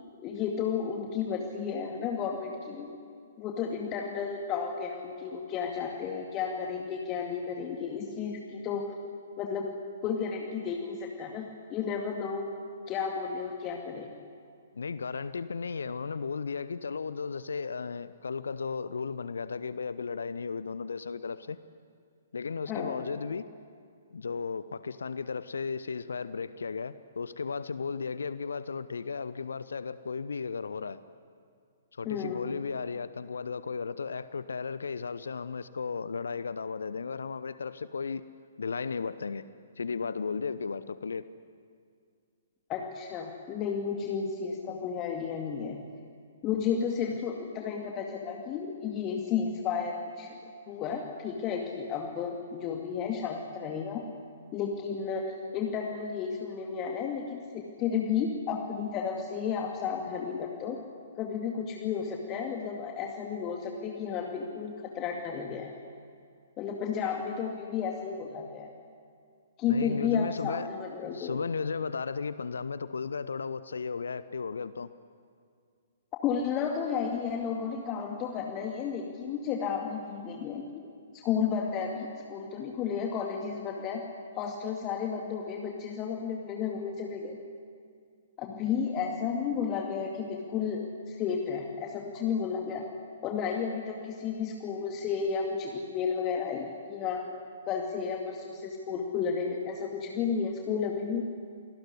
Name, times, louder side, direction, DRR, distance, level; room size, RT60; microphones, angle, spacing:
voice 1, 0.2-2.9 3.4-8.9 9.4-9.7 10.0-12.5 12.9-14.1 22.7-23.0 32.0-32.5 42.7-45.8 46.4-50.4 50.7-54.0 54.5-60.8 61.2-65.7 66.6-68.7 69.6-71.4 76.2-80.6 81.1-84.0 84.3-87.4 88.4-92.8 93.2-97.2 97.7-101.2, left 6 dB, 25° left, 1 dB, 2.3 m, -32 dB
voice 2, 14.7-21.6 22.3-23.5 24.1-31.0 31.9-38.2 38.6-39.4 39.8-41.3 69.7-70.7 71.1-74.9, left 5 dB, 65° left, 15 dB, 0.9 m, -35 dB
28.5 x 20.0 x 9.7 m, 2.2 s
figure-of-eight pair, 120°, 0 cm